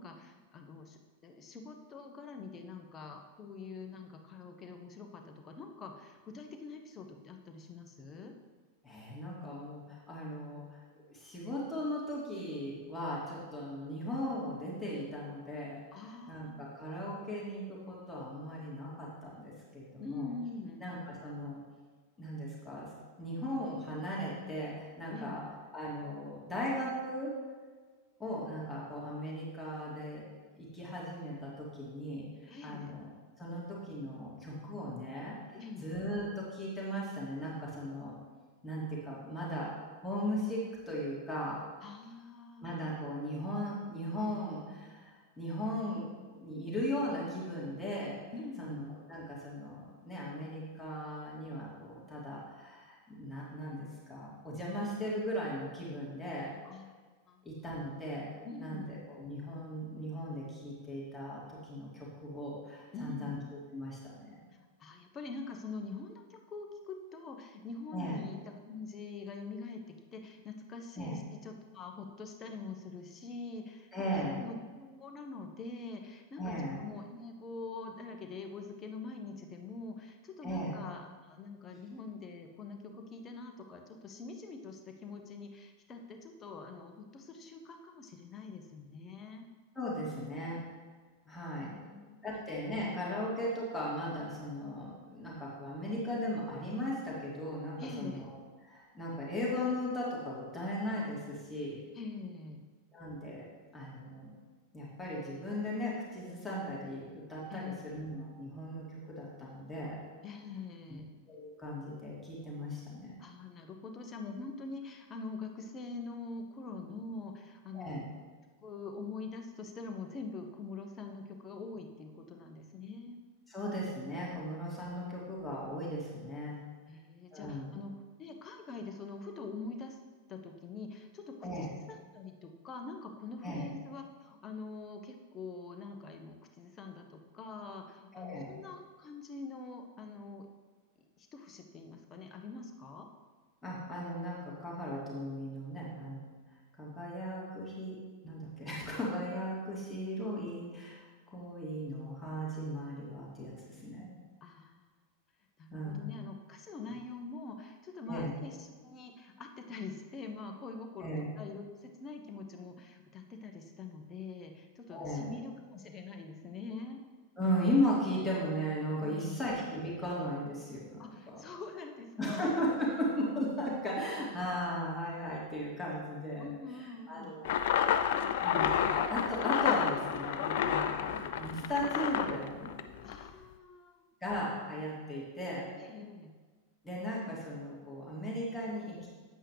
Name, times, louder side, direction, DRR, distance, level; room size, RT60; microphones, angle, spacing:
voice 1, 0.0-8.3 15.9-16.6 20.0-20.9 25.1-25.4 32.5-32.9 35.5-35.9 41.8-42.7 48.3-48.7 56.6-56.9 57.3-57.4 58.4-58.9 62.9-63.4 64.8-73.9 74.4-89.4 91.2-92.2 97.8-98.3 101.9-102.6 107.5-108.1 110.2-111.1 113.2-118.0 118.6-123.2 126.9-127.9 128.2-130.0 130.3-140.5 141.2-143.1 154.4-154.8 155.6-167.0 169.0-169.5 171.0-172.5 176.4-177.5 183.0-184.0 185.8-186.3, left 4 dB, 25° left, 4 dB, 1.0 m, -45 dB
voice 2, 8.8-10.8 11.1-15.8 16.3-20.3 20.8-21.6 22.2-22.9 23.2-25.4 25.7-27.4 28.2-30.2 30.6-33.1 33.4-38.1 38.6-39.7 40.0-41.6 42.6-46.0 46.3-48.2 48.6-56.6 57.4-58.3 58.6-63.4 63.7-64.3 67.9-68.2 71.0-71.2 73.9-74.4 76.4-76.8 80.4-80.8 89.7-90.6 91.3-91.7 92.2-98.3 98.6-101.8 102.9-103.5 103.7-104.3 104.7-110.0 111.3-113.2 117.7-118.0 123.5-126.6 127.3-127.7 131.4-131.7 133.4-133.7 138.1-138.5 143.6-146.4 146.8-148.0 148.2-151.0 151.3-154.1 155.7-156.0 158.1-158.4 161.0-161.3 164.9-165.3 167.4-171.4 172.2-176.5 177.1-177.5 178.4-182.7 184.2-185.7 186.8-189.1, equal, 10° left, -7 dB, 2.4 m, -37 dB
sound 1, 177.4-183.3, left 9 dB, 55° left, 0.4 m, -30 dB
9.1 x 8.0 x 3.2 m, 1.4 s
figure-of-eight pair, 90°, 0 cm